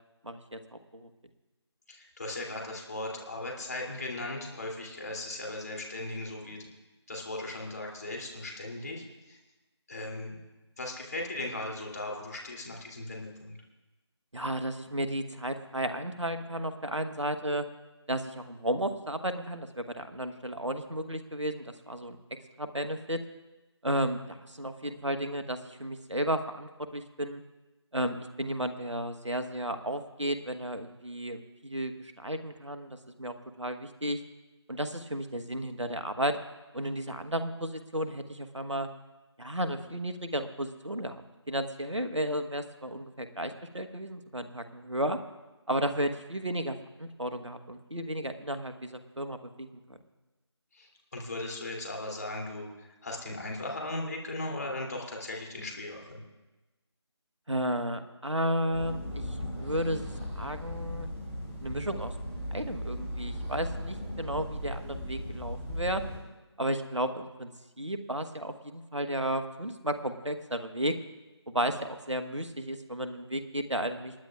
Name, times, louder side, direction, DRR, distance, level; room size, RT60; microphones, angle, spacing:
voice 1, 0.2-0.6 0.9-1.1 14.3-17.7 18.1-22.2 22.6-23.2 23.8-27.4 27.9-34.2 34.7-36.4 36.7-38.9 39.4-41.2 41.5-45.2 45.7-50.0 57.5-60.1 60.3-61.1 61.6-62.1 62.5-66.0 66.6-67.5 67.8-71.0 71.5-74.1, right 1 dB, 85° right, 7 dB, 1.2 m, -33 dB
voice 2, 1.9-6.7 7.1-9.4 9.9-10.4 10.8-13.6 50.7-56.2, left 2 dB, 35° left, -1 dB, 2.8 m, -38 dB
sound 1, 58.7-66.2, equal, 10° right, 2.1 m, -37 dB
28.0 x 10.5 x 2.4 m, 1.1 s
figure-of-eight pair, 160°, 15 cm